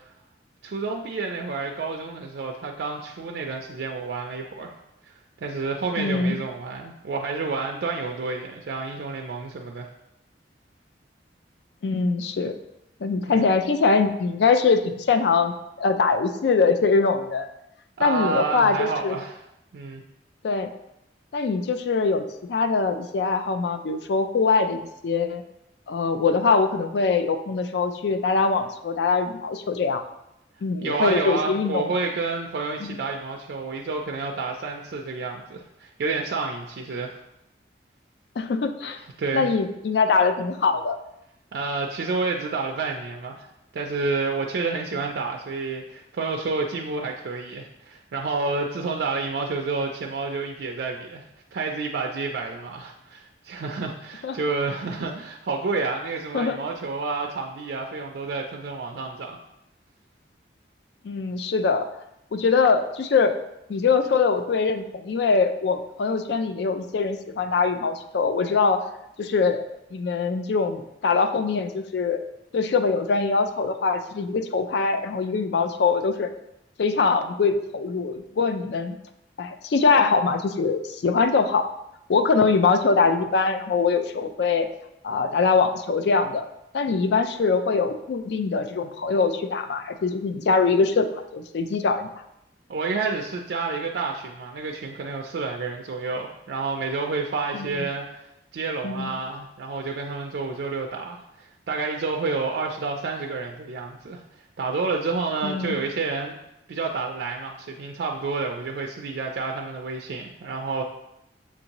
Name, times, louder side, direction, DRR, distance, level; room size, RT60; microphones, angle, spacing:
voice 1, 0.6-4.7 5.0-5.1 5.4-9.9 13.3-13.4 18.0-19.4 19.7-20.0 30.8-37.2 39.2-39.5 41.5-43.5 43.7-51.2 51.5-59.4 92.7-98.3 98.5-104.2 104.6-106.3 106.7-110.8, right 4 dB, 70° right, 1 dB, 0.4 m, -29 dB
voice 2, 6.0-6.4 11.8-12.6 13.0-17.5 18.0-19.2 20.4-20.7 21.3-25.4 25.9-30.0 30.6-31.9 32.8-33.0 38.4-39.0 39.3-41.0 54.2-54.4 56.3-56.6 61.0-61.9 62.3-63.4 63.7-68.8 69.2-69.6 69.9-72.2 72.5-76.3 76.8-79.0 79.4-81.7 82.1-84.7 85.0-86.5 86.7-92.1 97.5-97.7 98.8-99.1 105.4-105.8, left 4 dB, 65° left, 8 dB, 0.4 m, -23 dB
7.1 x 2.6 x 2.9 m, 0.86 s
head